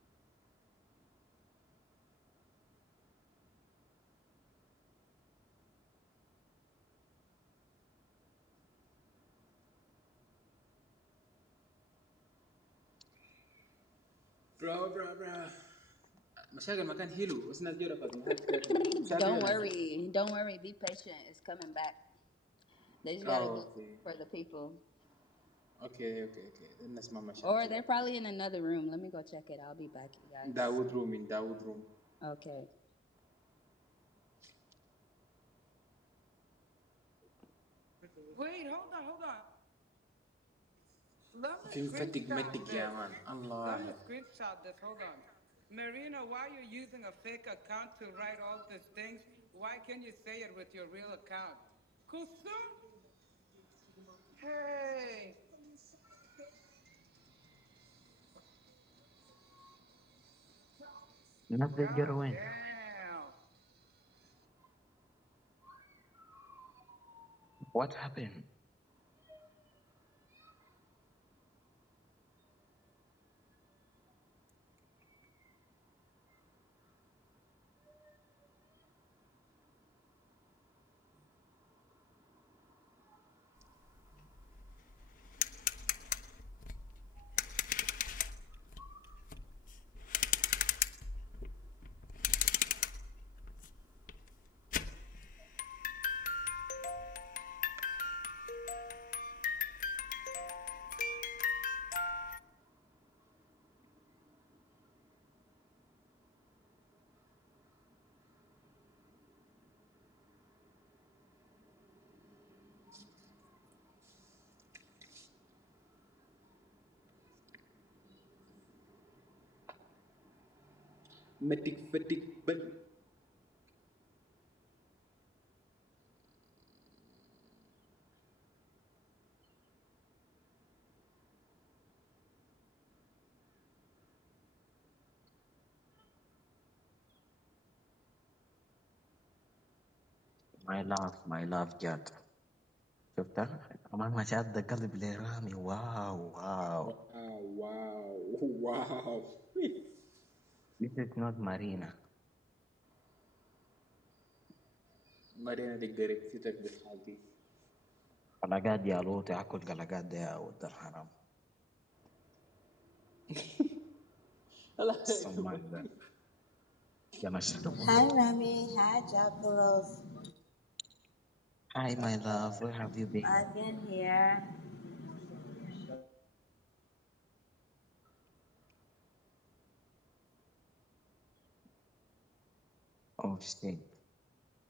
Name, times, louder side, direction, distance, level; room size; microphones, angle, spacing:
voice 1, 14.6-15.9 16.4-18.8 19.1-19.5 23.2-24.0 25.8-27.5 30.4-31.8 34.4-34.5 41.7-43.9 45.0-45.1 56.3-56.4 59.5-59.8 65.6-67.8 69.3-69.5 70.3-70.5 77.9-78.2 81.2-81.3 83.1-83.2 83.6-83.7 84.1-84.3 87.2-87.3 88.8-89.2 95.4-95.5 109.1-109.2 111.5-113.6 114.0-114.4 115.0-115.3 117.5-117.6 117.9-119.4 119.7-119.8 120.2-122.7 146.8-149.7 155.3-157.2 163.3-163.8 164.5-166.1 167.1-167.2 172.0-172.6, equal, 15° right, 2.8 m, -41 dB
voice 2, 18.3-21.9 23.0-23.6 24.0-24.8 27.4-30.5 32.2-32.7, left 2 dB, 30° left, 0.8 m, -37 dB
voice 3, 38.0-39.4 41.3-42.9 43.6-45.2 45.7-51.6 52.1-53.1 53.5-53.7 53.9-61.5 61.8-64.4, right 2 dB, 60° right, 1.9 m, -46 dB
voice 4, 61.5-62.4 67.7-68.4 140.6-142.2 143.2-146.9 150.8-152.0 158.4-161.1 165.1-165.9 167.2-168.0 171.7-173.4 183.2-183.8, equal, ahead, 1.1 m, -37 dB
sound 1, 84.0-84.1 84.4-102.4, left 7 dB, 50° left, 1.0 m, -38 dB
voice 5, 167.6-170.3 172.8-176.0, left 3 dB, 70° left, 0.9 m, -31 dB
20.5 x 20.0 x 9.3 m
head